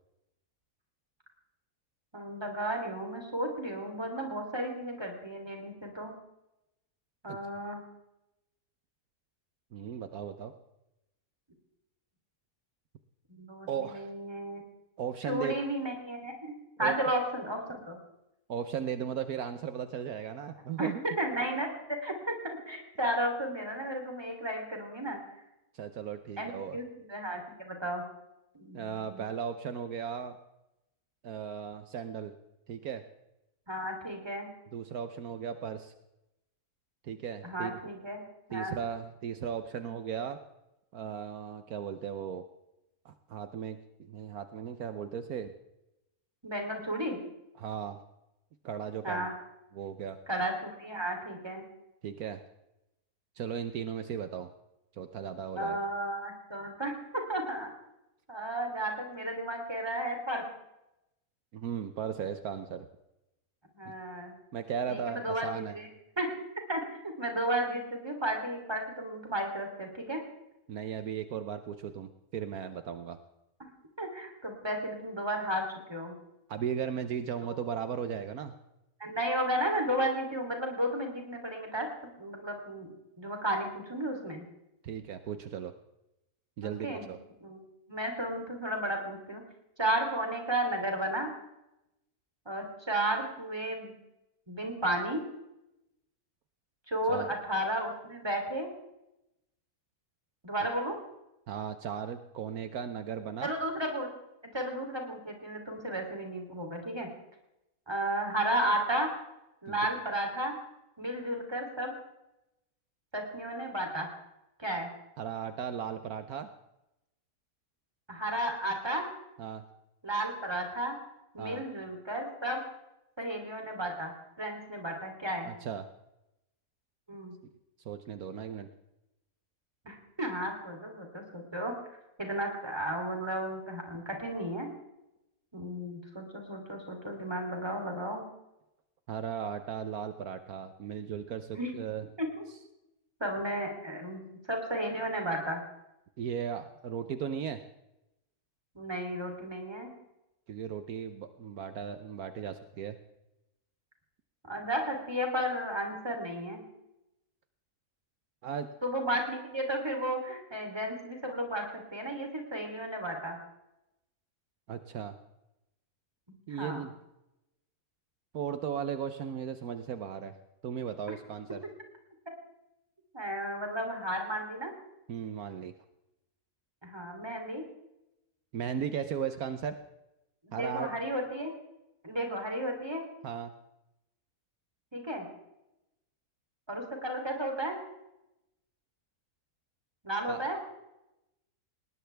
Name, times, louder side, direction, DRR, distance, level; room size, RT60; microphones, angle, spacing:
voice 1, 2.1-6.1 7.2-7.8 13.3-14.6 15.2-18.0 20.8-20.9 21.2-25.2 26.4-28.0 28.5-29.2 33.7-34.5 37.4-38.2 38.5-38.8 46.4-47.2 49.0-49.3 50.3-51.6 55.6-57.7 58.3-60.4 63.7-64.3 64.9-65.9 66.2-66.3 66.7-70.2 73.6-73.7 74.0-76.2 77.5-77.6 79.0-81.9 82.2-82.9 83.2-84.4 86.6-87.1 87.4-87.6 87.9-89.4 89.8-91.3 92.4-94.0 94.5-95.2 96.9-98.7 100.4-101.0 103.4-104.1 104.5-107.1 107.9-109.2 109.6-110.6 111.0-111.9 113.1-114.1 114.6-114.9 118.1-119.1 120.0-121.0 121.3-122.6 123.2-125.5 127.1-127.3 129.8-131.7 132.2-134.7 135.5-138.2 141.5-141.7 142.2-142.4 143.2-144.2 144.5-145.6 148.7-149.9 154.4-156.6 158.8-163.4 166.5-166.8 173.1-174.7 176.8-177.7 180.4-181.5 182.0-183.0 184.9-185.3 186.7-187.8 190.0-190.6, right 1 dB, 15° right, 2 dB, 3.3 m, -33 dB
voice 2, 9.7-10.5 13.7-14.1 15.0-15.6 16.8-16.9 18.5-21.0 25.7-26.8 28.7-30.4 31.2-32.3 32.7-33.0 34.7-35.9 37.0-37.8 38.5-40.4 40.9-42.4 43.0-45.5 47.6-48.0 48.6-49.3 49.7-50.2 52.0-52.4 53.4-54.5 54.9-55.8 61.5-62.9 63.8-63.9 64.5-65.8 70.7-73.2 76.5-78.5 84.8-85.7 86.6-87.2 97.1-97.3 101.5-103.5 109.7-109.8 115.2-116.5 119.4-119.6 121.4-121.6 125.4-125.8 127.8-128.7 139.1-142.0 146.2-147.6 150.5-153.0 158.4-158.7 164.7-165.2 166.5-166.9 168.3-170.3 170.6-171.6 175.1-175.7 178.5-179.8 180.5-180.9 183.2-183.5 190.3-190.4, right 8 dB, 75° right, 10 dB, 1.3 m, -36 dB
20.0 x 19.0 x 3.4 m, 0.90 s
omnidirectional pair, 1.6 m